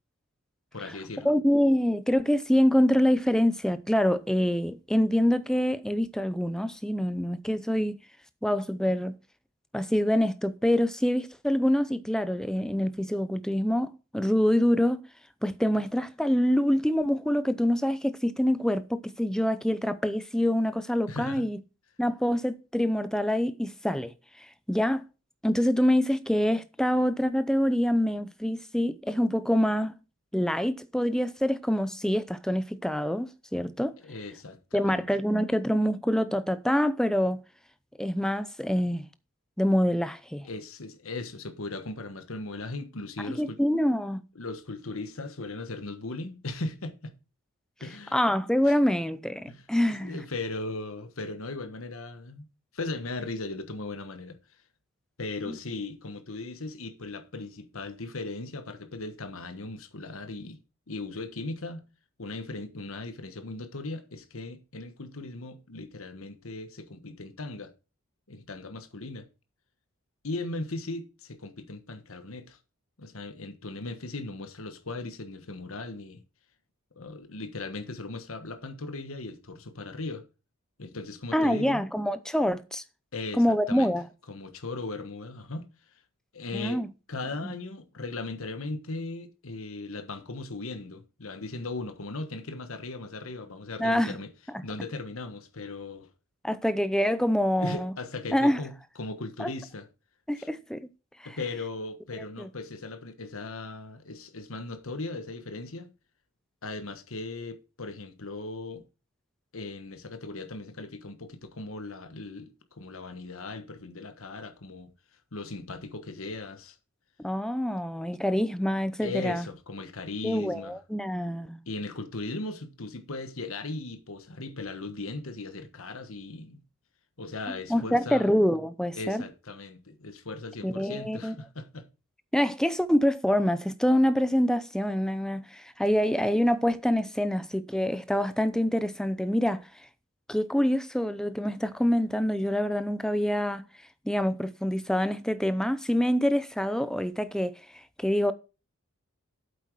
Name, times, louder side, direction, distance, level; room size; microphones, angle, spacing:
voice 1, 0.7-1.3 21.1-21.5 34.0-35.0 40.4-43.6 44.3-47.1 47.8-48.2 48.6-48.8 49.5-49.6 50.0-52.5 52.7-54.4 55.2-60.6 60.9-61.9 62.2-67.7 68.3-69.3 70.2-72.6 73.0-76.2 77.0-80.2 80.8-81.8 83.1-83.9 84.3-85.7 86.3-86.8 87.1-94.3 94.6-96.1 97.6-98.7 99.0-99.9 100.4-100.5 101.2-105.9 106.6-108.8 109.5-114.9 115.3-116.7 119.0-120.8 121.7-126.6 127.2-128.3 128.9-131.9, left 3 dB, 75° left, 1.3 m, -38 dB
voice 2, 1.2-8.0 8.4-9.1 9.7-15.0 15.4-21.6 22.0-24.1 24.7-25.0 25.4-29.9 30.3-33.9 34.7-37.4 38.0-39.1 39.6-40.5 43.4-44.2 48.1-50.2 55.5-55.6 81.3-82.8 83.3-84.1 86.5-86.9 87.4-87.5 93.8-94.2 94.5-94.6 96.4-97.9 98.3-98.6 99.4-99.5 100.3-100.9 102.4-102.5 117.2-119.5 120.2-121.6 127.5-129.2 130.6-131.4 132.3-139.6 140.3-143.6 144.1-147.5 148.0-148.3, equal, 5° left, 0.5 m, -26 dB
8.4 x 7.9 x 4.7 m
head